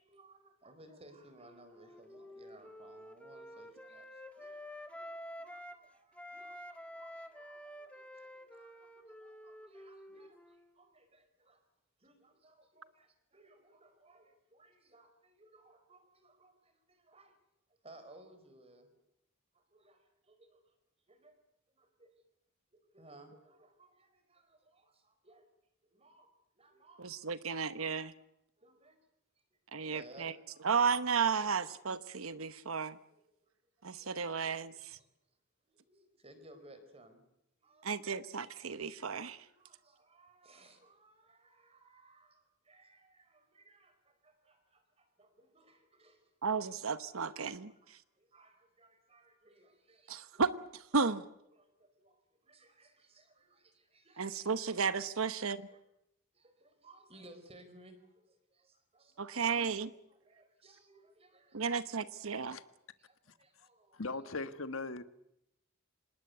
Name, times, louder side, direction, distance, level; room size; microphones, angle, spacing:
voice 1, 0.0-11.6 12.0-17.4 17.8-19.0 19.5-20.8 21.1-21.4 21.7-22.1 22.7-25.4 25.8-27.4 28.6-29.0 29.7-30.7 31.9-32.2 32.7-33.2 33.8-34.1 34.6-35.1 35.7-37.2 37.6-38.2 39.4-46.3 47.3-50.4 51.5-54.5 55.7-55.8 56.3-59.5 60.1-62.6 63.0-64.4, right 1 dB, 30° right, 4.7 m, -61 dB
Wind instrument woodwind instrument, 1.4-5.8 6.1-10.7, equal, 5° left, 1.7 m, -50 dB
voice 2, 27.0-28.1 29.7-30.3 30.6-33.0 33.8-35.0 37.8-39.5 46.4-48.0 50.1-51.2 54.2-55.7 59.2-59.9 61.5-62.6, right 5 dB, 80° right, 1.0 m, -34 dB
voice 3, 63.3-63.7 63.9-65.0, left 3 dB, 70° left, 1.5 m, -40 dB
26.5 x 20.0 x 8.2 m
head